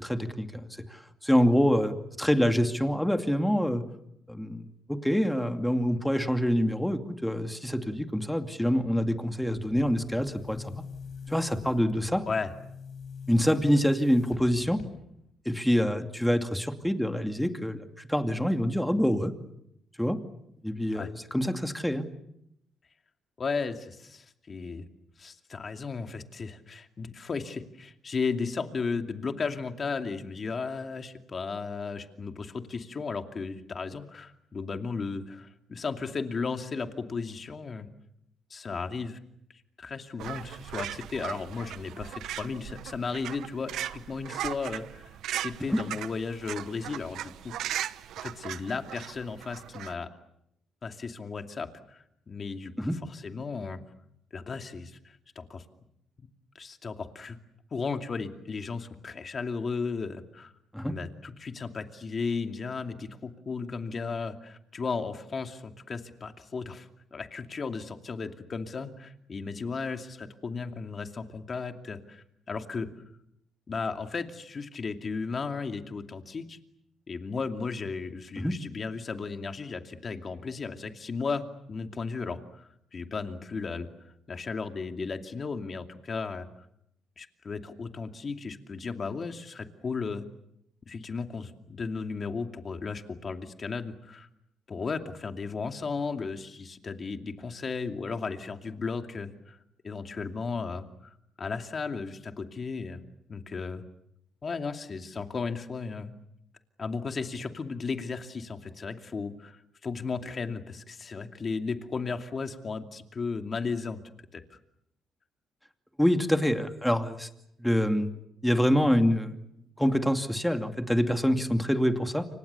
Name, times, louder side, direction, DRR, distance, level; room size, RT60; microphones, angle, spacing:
voice 1, 0.0-3.8 4.3-10.8 11.3-12.2 13.3-14.8 15.5-17.8 18.1-19.3 20.0-20.2 20.6-22.1 45.7-45.8 52.8-52.9 60.7-60.9 78.4-78.6 116.0-117.3 117.6-118.1 118.4-119.3 119.8-122.3, equal, 5° left, 6 dB, 2.5 m, -26 dB
Boom, 9.5-15.3, left 6 dB, 65° left, 4.7 m, -44 dB
voice 2, 23.4-24.9 25.2-37.9 38.5-39.2 39.8-47.9 48.2-50.1 50.8-53.8 54.3-55.6 56.2-56.3 56.5-57.4 57.7-60.5 60.8-72.9 73.7-76.6 77.1-86.7 87.2-90.2 90.9-94.3 94.7-99.6 99.8-103.0 103.3-103.8 104.4-106.1 106.8-114.0 114.3-114.6, left 4 dB, 40° left, 6 dB, 2.5 m, -35 dB
sound 1, 40.2-49.9, right 11 dB, 80° right, 0.9 m, -38 dB
29.0 x 25.0 x 7.0 m, 0.79 s
cardioid pair, 90°, 0 cm